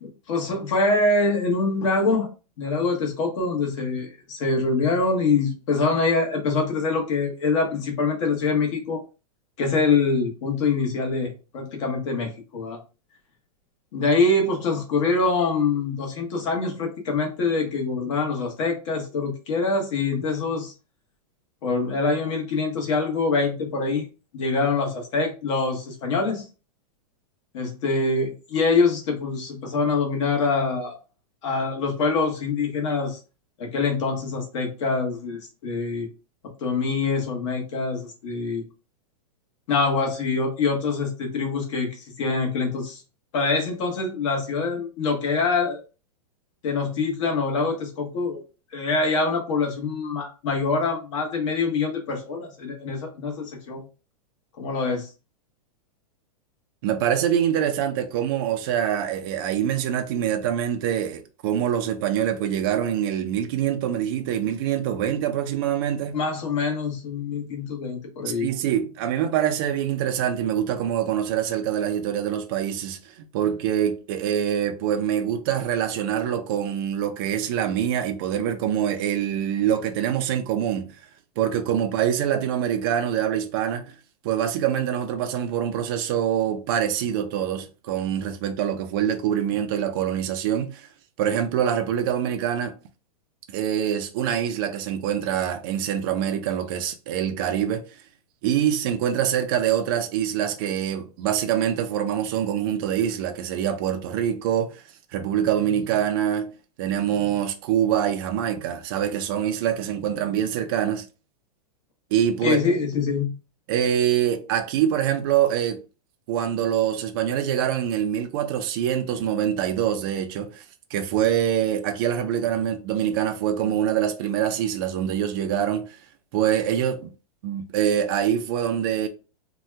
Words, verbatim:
Pues fue en un lago, en el lago de Texcoco, donde se, se reunieron y empezaron ahí, a- empezó a crecer lo que era principalmente la Ciudad de México, que es el punto inicial de prácticamente México, ¿verdad? De ahí pues transcurrieron doscientos años prácticamente de que gobernaban los aztecas y todo lo que quieras, y entre esos, por el año mil quinientos y algo, veinte por ahí, llegaron los aztecas, los españoles. Este, y ellos este, pues, empezaron a dominar a, a los pueblos indígenas de aquel entonces, aztecas, este, otomíes, olmecas, este, nahuas y, o- y otras este, tribus que existían en aquel entonces. Para ese entonces, la ciudad, lo que era Tenochtitlan o el lago de Texcoco, era ya una población ma- mayor a más de medio millón de personas en, en esa, en esa sección. ¿Cómo lo es? Me parece bien interesante cómo, o sea, eh, eh, ahí mencionaste inmediatamente cómo los españoles pues llegaron en el mil quinientos, me dijiste, en mil quinientos veinte aproximadamente. Más o menos mil quinientos veinte por Sí, ahí. sí, a mí me parece bien interesante y me gusta como conocer acerca de la historia de los países, porque eh, pues me gusta relacionarlo con lo que es la mía y poder ver como el, lo que tenemos en común, porque como países latinoamericanos de habla hispana, pues básicamente nosotros pasamos por un proceso parecido todos con respecto a lo que fue el descubrimiento y la colonización. Por ejemplo, la República Dominicana es una isla que se encuentra en Centroamérica, en lo que es el Caribe, y se encuentra cerca de otras islas que básicamente formamos un conjunto de islas, que sería Puerto Rico, República Dominicana, tenemos Cuba y Jamaica. Sabes que son islas que se encuentran bien cercanas. Y Sí, pues sí, sí, sí. eh, aquí, por ejemplo, eh, cuando los españoles llegaron en el mil cuatrocientos noventa y dos, de hecho, que fue aquí a la República Dominicana, fue como una de las primeras islas donde ellos llegaron, pues ellos, eh, ahí fue donde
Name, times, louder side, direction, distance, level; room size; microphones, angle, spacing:
voice 1, 0.0-2.3 2.6-9.0 9.6-12.8 13.9-20.7 21.6-24.1 24.3-26.4 27.5-31.0 31.4-33.2 33.6-36.1 36.6-38.6 39.7-43.0 43.3-45.8 46.6-48.4 48.7-53.8 54.6-55.1 66.1-68.5 112.4-113.3, left 3 dB, 50° left, 1.1 m, -24 dB
voice 2, 56.8-66.2 68.2-80.9 81.4-84.0 84.2-90.9 91.2-92.7 93.5-97.8 98.4-104.8 105.1-106.5 106.8-111.1 112.1-112.6 113.7-115.8 116.3-120.6 120.9-125.9 126.3-127.1 127.4-129.1, right 9 dB, 35° right, 0.4 m, -25 dB
2.8 x 2.2 x 3.2 m
supercardioid pair, 165°, 20 cm